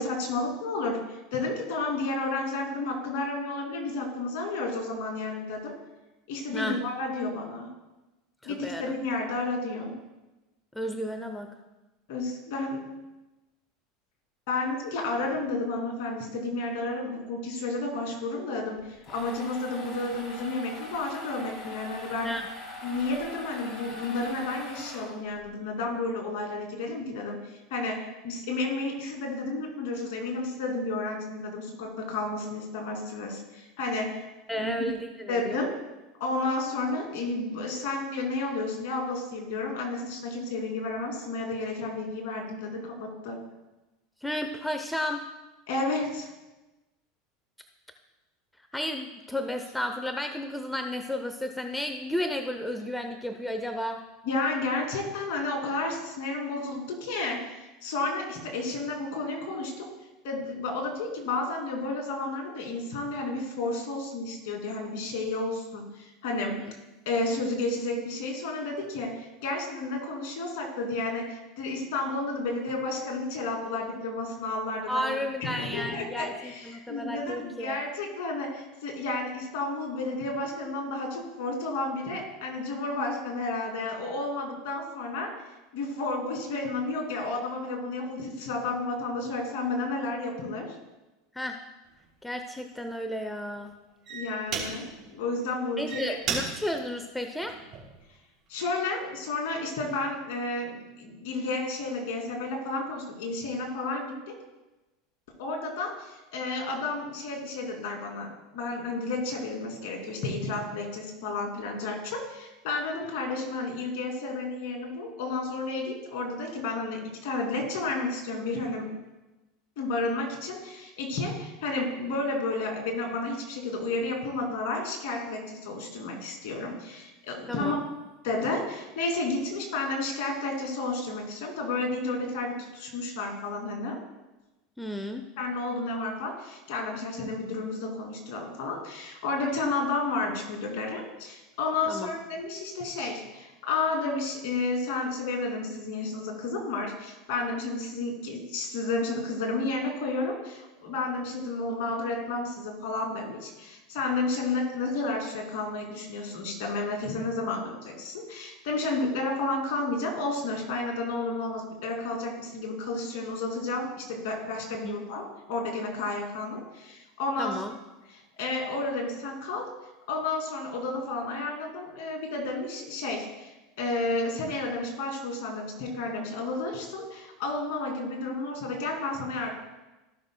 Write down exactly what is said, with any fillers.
saçmalık mı olur? Dedim ki tamam diğer öğrenciler dedim hakkını aramıyor olabilir. Biz hakkımızı arıyoruz o zaman yani dedim. İstediğin gibi ara diyor bana. Git Tövbe istediğin yarabbim. yerde ara diyor. Özgüvene bak. Öz, ben ben dedim ki ararım dedim hanımefendi. İstediğim yerde ararım. Hukuki sürece de başvururum da dedim. Amacımız dedim burada dedim yüzüm yemek mi ağaca dövmek mi yani. Ben Ha. niye dedim hani bu, bunları neden yaşayalım yani dedim. Neden böyle olaylara girelim ki dedim. Hani biz eminim siz de dedim yurt müdürsünüz. Eminim siz dedim bir öğrencinin dedim sokakta kalmasını istemezsiniz. Hani Ee, öyle değil de ne diyor? dedim. Ondan sonra e, sen diyor ne alıyorsun diye ablasıyım diyorum. Annesi dışında kimseye bilgi veremem. Sımaya da gereken bilgiyi verdim dedi kapattı. He paşam. Evet. Hayır tövbe estağfurullah. Belki bu kızın annesi babası yoksa neye güvenerek böyle özgüvenlik yapıyor acaba? Ya gerçekten hani o kadar sinirim bozuldu ki. Sonra işte eşimle bu konuyu konuştuk. Dedi, o da diyor ki bazen diyor böyle zamanlarda da insan diyor hani bir force olsun istiyor diyor hani bir şey olsun. Hani e, sözü geçecek bir şey. Sonra dedi ki gerçekten ne konuşuyorsak dedi yani İstanbul'da da belediye başkanı içeri aldılar diplomasını aldılar. dedi. Harbiden yani gerçekten o kadar Dedim haklı ki. gerçekten hani si- yani İstanbul Belediye Başkanı'ndan daha çok force olan biri hani Cumhurbaşkanı herhalde yani o olmadıktan sonra bir for hiçbir anlamı yok ya o adama bile bunu yapıldı sıradan bir vatandaş olarak sen bana neler yapılır Heh, gerçekten öyle ya. yani o yüzden bu ülke Neyse nasıl çözdünüz peki? Şöyle sonra işte ben e, ilgili şeyle G S B ile falan konuştum. İl şeyine falan gittik. Orada da e, adam şey şey dediler bana. Ben hani dilekçe verilmesi gerekiyor. İşte itiraz dilekçesi falan filan carçur. Ben dedim kardeşim hani İl G S B'nin yerini bul. Ondan sonra oraya git. Orada da ki ben hani iki tane dilekçe vermek istiyorum. Bir hani barınmak için. İki, hani böyle böyle bana, bana hiçbir şekilde uyarı yapılmadığına dair şikayet dilekçesi oluşturmak istiyorum. E, Tamam. Tamam dedi. Neyse gitmiş ben de şikayet dilekçesi oluşturmak istiyorum. Tabii böyle deyince oradakiler bir tutuşmuşlar falan hani. Hı. Yani ne oldu ne var falan. Gel demişler işte müdürümüzle konuşturalım falan. Orada bir tane adam varmış müdürleri. Ondan Tamam. sonra demiş işte şey. Aa demiş e, sen işte benim de demiş sizin yaşınızda kızım var. Ben demiş hani sizin siz demiş hani kızlarımın yerine koyuyorum. Ben demiş dedim o mağdur etmem sizi falan demiş. Sen demiş hani ne, ne kadar süre kalmayı düşünüyorsun işte memlekete ne zaman döneceksin? Demiş hani bütlere falan kalmayacağım. Olsun demiş ben yine de ne olur ne olmaz bütlere kalacak mısın gibi kalış süreni uzatacağım. İşte bir- başka bir yıl var. Orada gene K Y K'nın. Ondan sonra Tamam. e, orada demiş sen kal. Ondan sonra odanı falan ayarladım. E, bir de demiş şey e, seneye de demiş başvursan demiş tekrar demiş alınırsın. Alınmama gibi bir durumun olursa da gel ben sana yardım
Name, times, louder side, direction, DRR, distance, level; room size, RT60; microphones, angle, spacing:
voice 1, 0.0-5.7 6.3-7.7 8.4-9.9 12.1-12.8 14.5-22.3 22.8-34.2 34.5-34.7 35.3-35.8 36.2-43.4 45.7-46.3 54.2-59.8 60.2-66.6 67.1-85.3 85.7-90.7 94.1-96.2 98.5-104.3 105.4-108.3 108.5-118.9 119.8-127.8 128.2-134.0 135.4-167.5 168.1-169.6 170.1-179.5, left 3 dB, 70° left, 0 dB, 2.6 m, -31 dB
voice 2, 8.4-8.9 10.7-11.5 22.2-22.5 34.5-35.6 44.2-45.3 48.7-54.0 66.5-66.7 74.9-77.8 91.3-91.6 92.2-93.7 95.8-97.6 127.5-127.8 134.8-135.2 141.9-142.1 164.8-165.0 167.4-167.7, left 1 dB, 5° left, 5 dB, 0.7 m, -33 dB
sound 1, 18.8-25.5, left 2 dB, 40° left, 2.7 m, -42 dB
sound 2, 91.9-92.0 92.6-92.9 93.6-93.7 94.0-95.1 95.7-98.0 98.6-98.9, right 5 dB, 45° right, 3.2 m, -35 dB
16.0 x 6.1 x 2.3 m, 1.1 s
hypercardioid pair, 100°, 0 cm